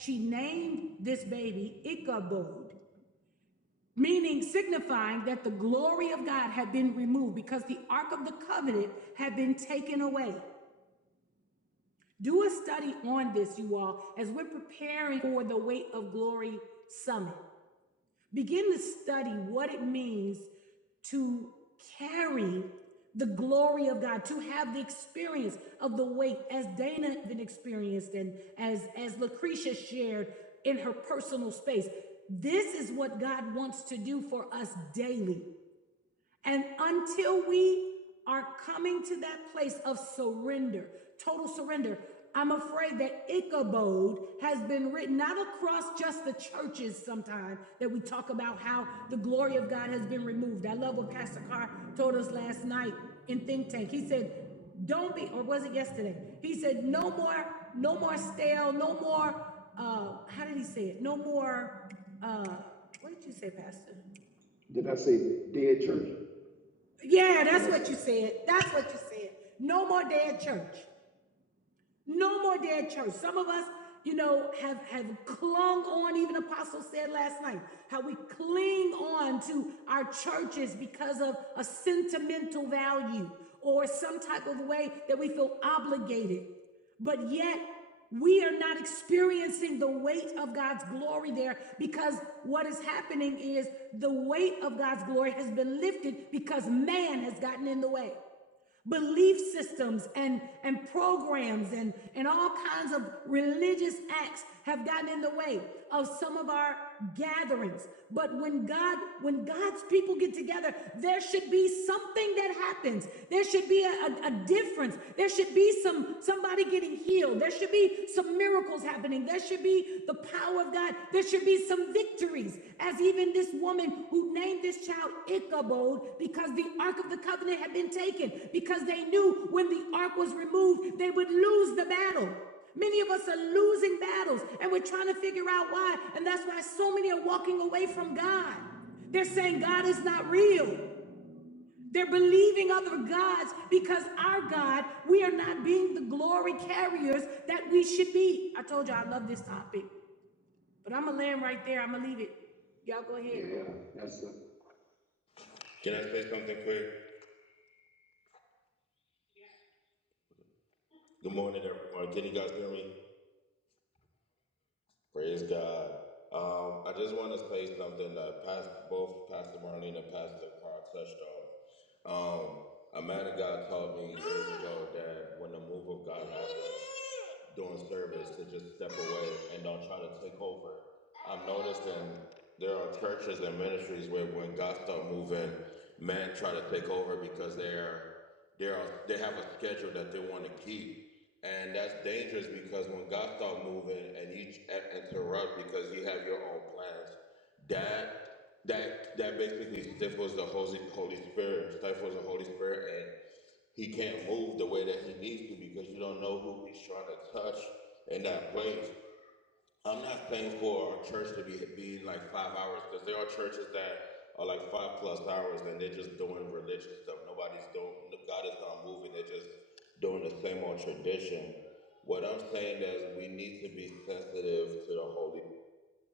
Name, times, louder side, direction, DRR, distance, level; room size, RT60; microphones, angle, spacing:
voice 1, 0.0-2.7 4.0-8.9 9.2-10.4 12.2-16.6 16.9-17.4 18.3-20.4 21.0-21.5 21.8-22.6 23.1-25.5 25.8-28.3 28.6-30.3 30.6-31.8 32.3-35.4 36.4-37.8 38.3-40.9 41.2-42.0 42.3-57.5 57.7-59.3 59.7-61.7 62.1-62.7 63.0-64.1 67.0-69.3 69.6-70.8 72.1-73.6 74.0-77.6 77.9-83.3 83.6-86.4 87.0-87.6 88.1-93.7 93.9-98.2 98.9-105.6 105.9-107.8 108.1-132.3 132.7-149.8 150.8-152.3 152.9-153.4, right 2 dB, 45° right, 8 dB, 1.1 m, -31 dB
voice 2, 64.7-66.1 67.5-67.7 153.3-154.3, equal, 10° right, 1 dB, 3.6 m, -31 dB
voice 3, 155.4-157.3 157.7-157.8 159.4-159.6 160.9-162.9 165.1-166.0 166.3-171.5 172.0-172.6 172.9-180.8 181.1-182.2 182.6-188.0 188.6-190.9 191.4-197.1 197.6-198.3 198.6-203.1 203.8-207.7 208.1-209.3 209.8-214.0 214.3-219.5 220.0-221.6 222.0-225.4, left 2 dB, 30° left, 1 dB, 3.5 m, -38 dB
22.5 x 16.0 x 9.6 m, 1.2 s
head